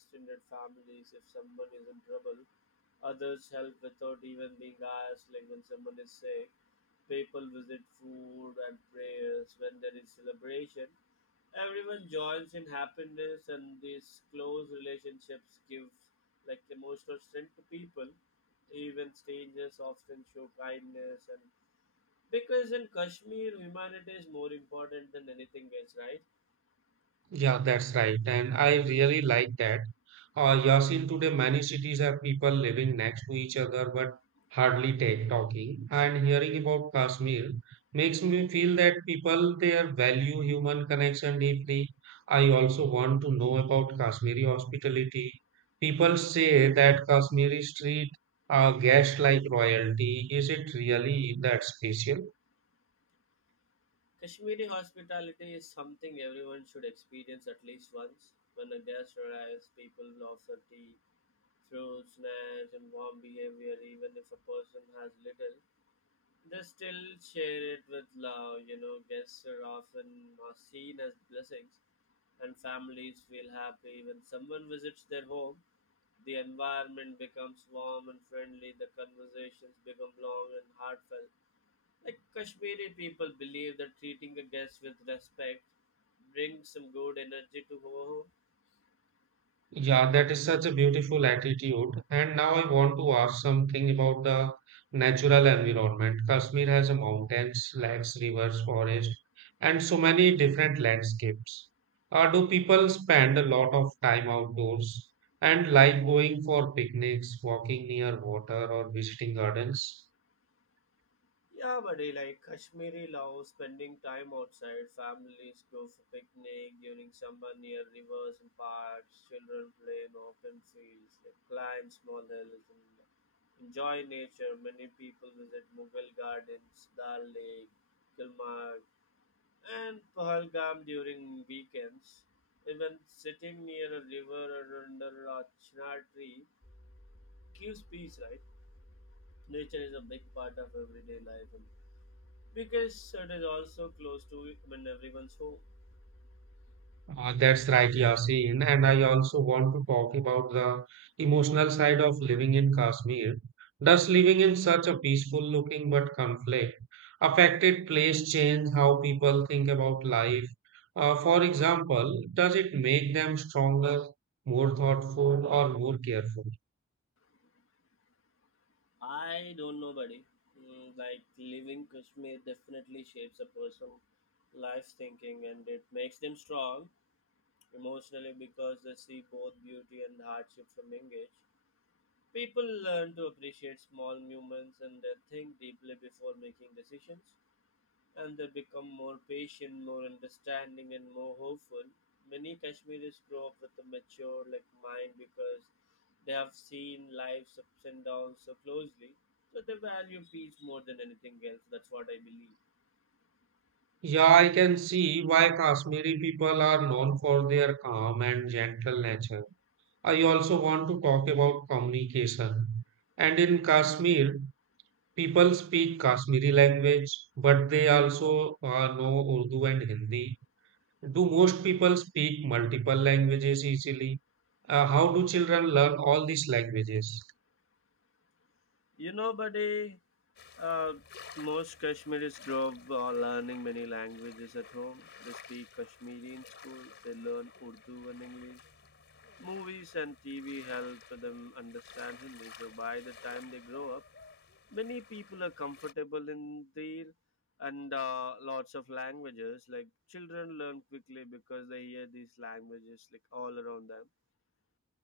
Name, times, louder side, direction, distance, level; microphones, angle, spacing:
voice 1, 0.1-2.4 3.0-6.5 7.1-10.9 11.5-15.4 15.7-15.9 16.4-18.1 18.7-21.4 22.3-26.2 54.2-58.2 58.6-61.0 61.7-65.6 66.4-71.7 72.4-75.6 76.3-81.3 82.0-85.6 86.3-88.3 111.5-122.8 123.6-127.7 128.2-128.8 129.6-132.2 132.6-136.5 137.5-138.4 139.5-141.6 142.5-145.6 169.0-170.2 170.6-174.0 174.5-176.9 177.7-181.3 182.3-187.2 188.1-191.9 192.3-195.6 196.3-197.5 197.8-199.1 199.5-202.6 229.0-230.0 230.6-231.0 231.4-238.6 239.4-244.0 244.7-247.1 247.6-253.0 253.3-254.1, left 3 dB, 80° left, 2.2 m, -40 dB
voice 2, 27.3-29.9 30.4-34.2 34.5-37.6 37.9-45.4 45.8-48.1 48.5-52.3 89.7-94.6 94.9-99.2 99.6-101.6 102.1-105.0 105.4-110.0 147.1-150.9 151.2-153.4 153.8-156.8 157.2-160.5 161.0-164.1 164.5-166.4 204.0-209.5 210.0-212.8 213.2-214.5 215.2-220.3 221.0-224.2 224.7-227.2, right 8 dB, 65° right, 0.3 m, -26 dB
sound 1, 136.6-149.3, equal, 30° left, 1.5 m, -56 dB
sound 2, 230.4-245.9, left 6 dB, 60° left, 5.3 m, -53 dB
head